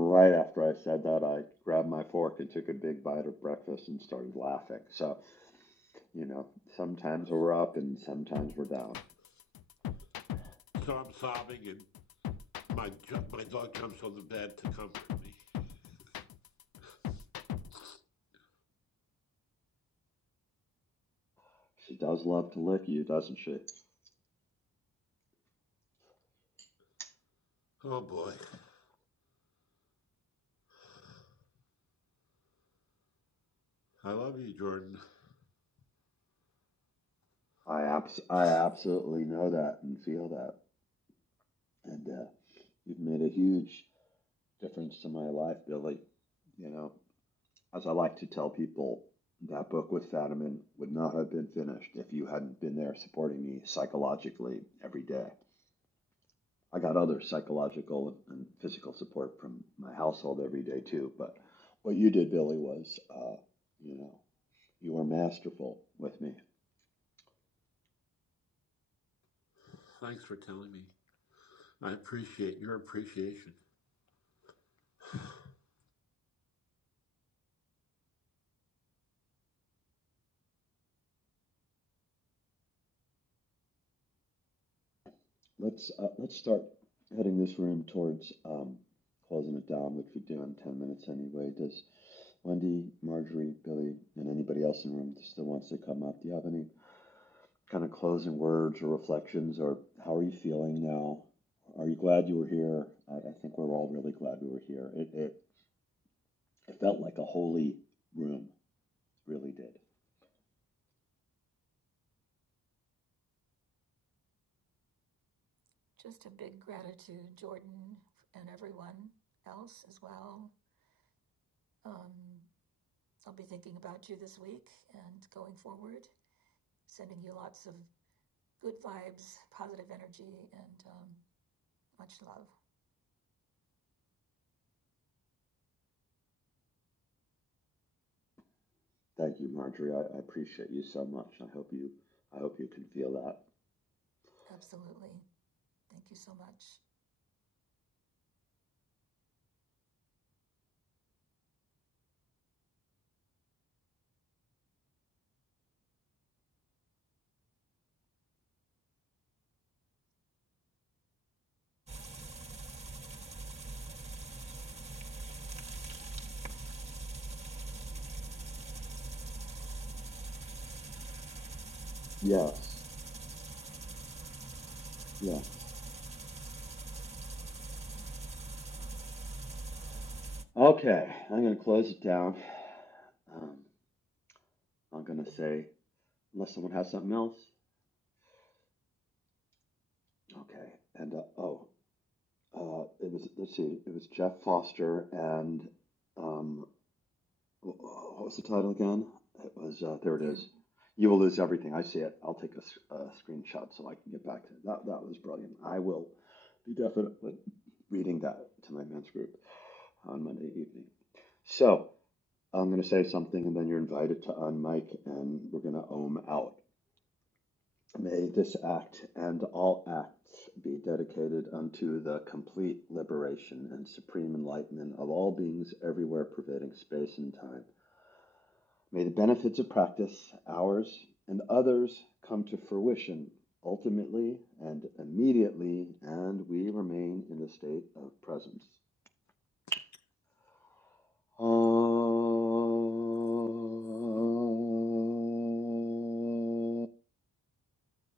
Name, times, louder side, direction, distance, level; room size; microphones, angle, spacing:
voice 1, 0.0-5.7 6.1-9.0 10.4-10.5 21.8-23.6 27.0-27.1 37.7-40.5 41.8-43.8 44.6-46.0 46.6-46.9 47.7-49.0 49.4-55.3 56.7-63.4 63.8-64.1 64.8-66.4 85.6-86.7 87.1-88.8 89.3-97.2 97.7-101.2 101.7-105.3 106.7-107.8 108.1-108.5 109.3-109.7 139.2-141.9 142.3-143.4 172.2-172.8 175.2-175.7 180.6-183.6 184.9-185.7 186.3-187.5 190.3-191.6 192.5-195.7 196.2-196.7 197.6-200.4 201.0-207.4 207.9-210.9 211.1-211.9 212.5-216.5 217.9-227.6 228.9-233.3 233.6-238.6 239.7-239.9 241.4-246.9, left 2 dB, 10° left, 0.4 m, -33 dB
sound 1, 8.3-17.9, left 10 dB, 75° left, 0.6 m, -39 dB
voice 2, 10.8-11.8 12.7-16.2 16.8-17.2 17.7-18.0 27.8-28.8 30.7-31.3 34.0-35.3 38.4-38.6 69.6-70.9 71.3-73.5 74.4-74.5 75.0-75.5 243.9-244.2, left 5 dB, 50° left, 0.9 m, -42 dB
voice 3, 116.0-118.0 118.3-119.1 119.4-120.5 121.8-122.5 123.2-126.1 126.9-127.9 128.6-131.2 132.0-132.6 144.5-145.2 145.9-146.8 185.3-185.4 200.1-200.6, right 10 dB, 70° right, 0.8 m, -49 dB
sound 2, 161.9-180.4, right 2 dB, 20° right, 1.4 m, -43 dB
13.0 x 7.3 x 2.7 m
cardioid pair, 75°, 36 cm